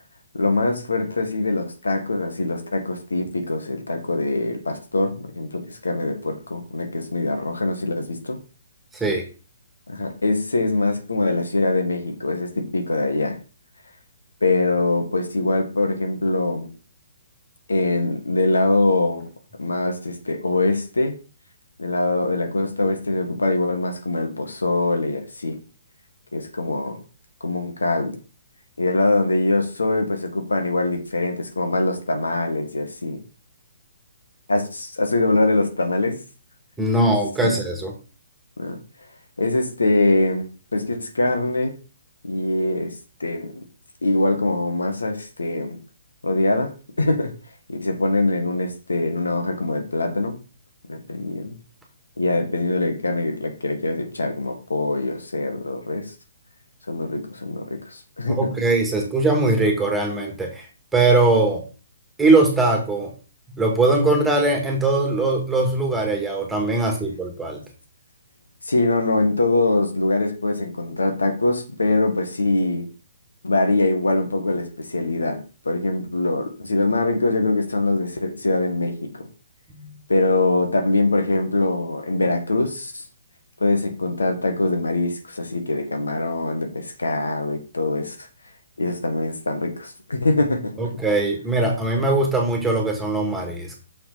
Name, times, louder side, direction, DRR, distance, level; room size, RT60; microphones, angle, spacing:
voice 1, 0.3-8.4 9.9-13.4 14.4-16.7 17.7-19.3 19.6-21.1 21.8-25.6 26.3-27.0 27.4-28.1 28.8-33.2 34.5-36.2 37.0-37.1 37.4-37.6 38.6-38.8 39.4-41.8 42.2-42.9 43.2-43.5 44.0-45.8 46.2-46.7 47.0-47.3 47.7-50.4 50.9-51.6 52.2-56.1 56.9-58.5 68.6-72.9 73.4-75.4 75.6-79.3 80.1-83.0 83.6-88.3 88.8-90.9, left 2 dB, 85° left, 6 dB, 1.6 m, -23 dB
voice 2, 36.8-37.9 58.3-60.7 60.9-61.6 62.2-63.1 63.5-67.6 79.7-79.9 90.8-93.8, right 2 dB, 5° right, 1 dB, 2.1 m, -21 dB
6.5 x 5.9 x 4.1 m, 0.34 s
hypercardioid pair, 140°, 0 cm